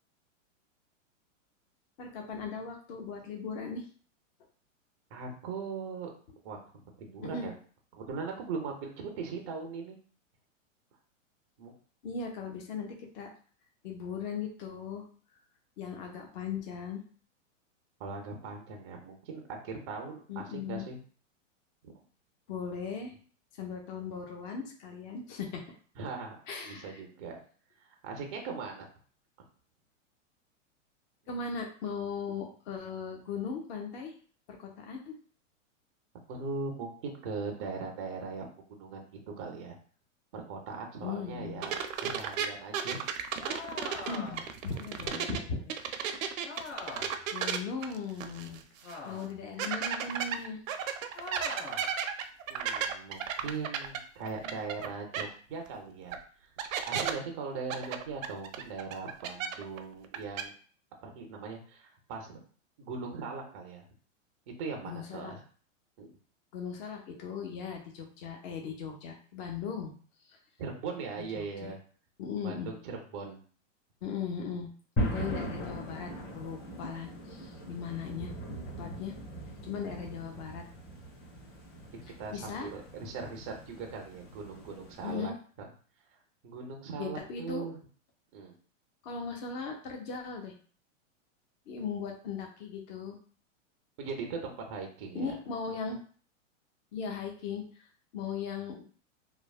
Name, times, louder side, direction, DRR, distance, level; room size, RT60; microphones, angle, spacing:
voice 1, 2.0-3.9 7.3-7.5 12.0-13.3 13.8-15.1 15.8-17.0 20.3-20.9 22.5-23.1 23.6-25.6 26.5-27.0 31.3-34.1 34.5-35.1 41.0-41.7 44.0-45.7 47.3-48.6 49.0-50.6 64.9-65.3 66.5-69.9 70.3-70.4 71.2-71.7 72.2-72.7 74.0-74.7 75.1-78.3 78.8-79.1 79.6-80.6 82.3-82.7 85.0-85.3 87.0-87.7 89.0-90.5 91.7-93.2 95.1-96.0 96.9-97.7 98.1-98.8, left 6 dB, 35° left, 2 dB, 0.6 m, -38 dB
voice 2, 5.1-6.1 6.4-6.6 7.0-7.5 7.9-10.0 11.6-11.7 18.0-21.0 21.8-21.9 26.0-26.4 26.6-27.4 27.8-28.9 36.3-38.5 38.8-39.8 40.3-43.1 52.5-56.5 56.9-60.5 61.0-62.4 62.8-63.8 64.6-65.4 66.0-66.1 70.6-71.8 72.4-73.4 81.9-85.3 85.6-85.7 86.4-87.8 88.3-88.5 94.0-95.3, right 4 dB, 25° right, 2 dB, 0.3 m, -40 dB
sound 1, 41.6-45.4 45.7-48.6 48.9-49.0 49.6-54.9 55.1-55.2 56.1-56.2 56.6-57.1 57.7-59.8 60.0-60.4, right 8 dB, 80° right, 0.5 m, -34 dB
sound 2, 43.4-44.6 46.4-47.3 48.8-49.5 51.1-51.9, left 3 dB, 75° left, 1.2 m, -43 dB
sound 3, 75.0-85.1, equal, 20° left, 1.1 m, -39 dB
3.2 x 2.1 x 2.3 m, 0.43 s
hypercardioid pair, 140°, 39 cm